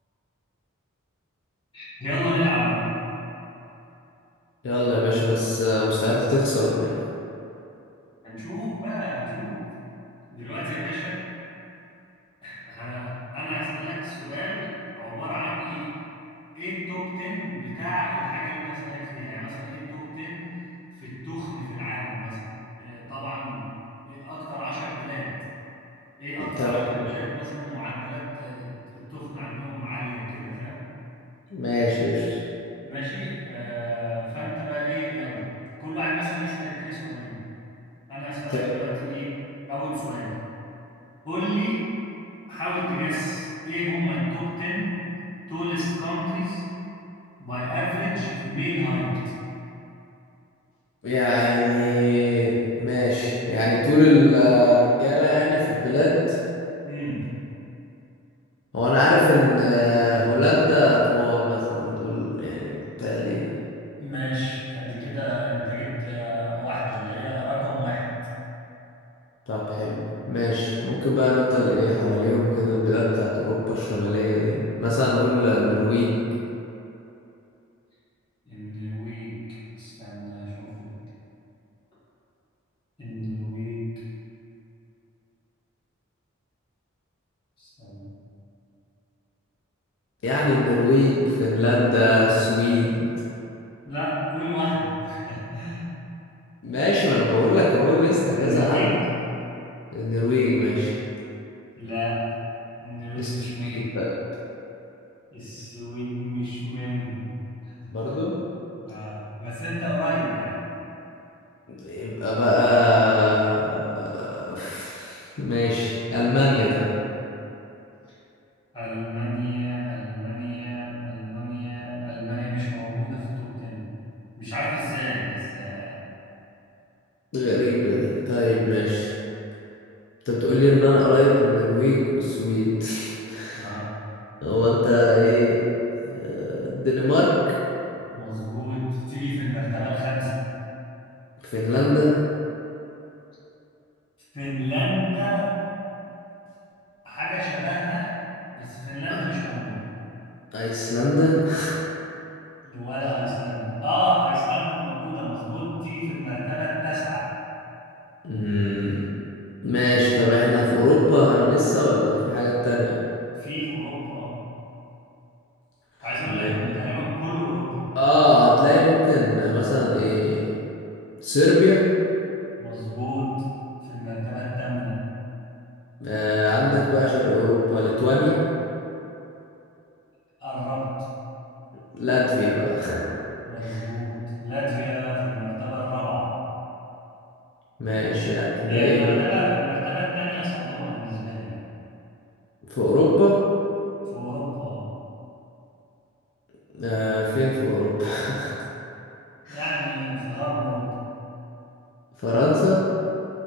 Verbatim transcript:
يلا نلعب. يلا يا باشا، بس آه، مستعد تخسر ولا ايه؟ هنشوف بقى هنشوف. دلوقتي يا باشا، ه- انا هسألك سؤال عبارة عن ايه ايه التوب عشرة بتاع الحاجة اللي انا هسألك فيها، يعني مثلا ايه التوب عشرة في التخن في العالم مثلا. إيه طبعا. إيه اكتر عشر بلاد، ايه اكتر عشر تمام. بلاد مثلا معدلات آه، التخن عندهم عالية كده، فاهم؟ ماشي قشطة. ماشي. آه فانت بقى ايه، يلا كل واحد مثلا يسأل التاني سؤالين. انا هسألك تمام. دلوقتي ايه اول سؤال. قول لي، حاول تجس ايه هم التوب عشرة tallest countries by average male height. يعني ماشي، يعني طول الرجالة يعني في البلاد. امم هو انا عارف ان آه، هولندا طوال مثلا دول يعني تقريبا. ماشي، ادي كده انت جبت آه، واحدة اللي هي رقم واحد. طب حلو، ماشي. ممكن بقى نفضل ايه حواليهم كده، البلاد بتاعت اوروبا الشمالية دي، مثلا نقول النرويج. النرويج، استنى اشوف لك. النرويج، استنى. يعني النرويج، فنلندا، السويد. لا، قول واحدة. ماشي، ما انا بقول لك اهو لسه كذا حد. النرويج. النرويج ماشي. لا، النرويج مش السويد منهم. طيب. السويد مش منهم. برضو. آه. بس انت قريب يعني. يبقى بقى ماشي، ألمانيا طيب. ألمانيا ألمانيا ألمانيا ألمانيا مش موجودة في التوب عشرة. مش عارف ازاي بس آه، غريبة دي. طيب ماشي، انت بتقول لي ان انا قريب من النرويج والسويد. آه، هو انت ايه؟ آه، الدنمارك. مظبوط، تيجي في المرتبة الخامسة. فنلندا. فنلندا حاجة شبهها، بس فنلندا مش موجودة. ايسلندا. ولا أيسلندا. اه أيسلندا موجودة، مظبوط، تيجي في المرتبة التاسعة. مم. ماشي. طب احنا في اوروبا لسه ولا في حاجات تانية؟ في في أوروبا اه. عايز أقول لك إن تقريبا كل أوروبا. اه، هتلاقي ممكن مثلا ايه، صربيا. مظبوط، في المرتبة الثامنة. آه عندك بقى شرق اوروبا، ليتوانيا. قربت. لاتفيا بقى. مظبوط، لاتفيا في المرتبة الرابعة. ماشي، لا كده هي ايه المرتبة نقول. المرتبة الثانية صادمة بالنسبة لي يعني. في اوروبا. في أوروبا اه. آه فين في اوروبا؟ يعني في غرب أوروبا. فرنسا.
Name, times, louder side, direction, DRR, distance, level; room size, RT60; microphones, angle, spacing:
voice 1, 1.7-2.8 8.2-9.6 10.3-11.2 12.4-14.7 14.9-15.9 16.5-20.5 21.0-22.5 22.8-23.6 24.1-25.3 26.2-30.8 32.8-35.4 35.8-37.3 38.1-39.3 39.7-40.3 41.2-41.8 42.5-45.0 45.5-46.6 47.4-49.1 56.8-57.2 64.0-68.1 78.5-79.4 79.7-80.9 83.0-83.8 87.6-88.0 93.8-95.9 98.3-99.0 101.7-102.2 102.8-103.8 105.3-107.3 107.8-108.2 108.8-110.5 118.7-123.8 124.4-126.0 133.5-133.9 138.1-140.3 144.3-145.5 147.0-148.1 148.5-149.8 152.6-157.3 163.3-164.4 166.0-167.8 172.6-173.4 173.9-175.0 180.4-180.9 183.4-186.3 188.7-191.6 194.1-194.8 199.4-200.9, equal, 25° left, -12 dB, 1.2 m, -29 dB
voice 2, 4.6-7.0 26.4-27.1 31.5-32.4 38.5-38.6 51.0-56.4 58.7-63.5 69.5-70.0 70.3-76.2 90.2-93.1 96.6-98.8 99.9-100.9 103.2-103.3 103.7-104.1 107.9-108.3 111.8-116.9 127.3-129.1 130.3-133.7 134.4-135.6 136.0-137.3 141.5-142.1 150.5-151.8 158.2-159.0 159.6-163.0 166.3-166.5 167.9-170.5 171.2-171.8 176.0-178.4 182.0-183.1 183.6-183.8 187.8-189.2 192.7-193.4 196.8-198.5 199.5-199.6 202.2-202.8, left 1 dB, 65° left, -6 dB, 0.4 m, -21 dB
4.5 x 3.0 x 2.3 m, 2.8 s
head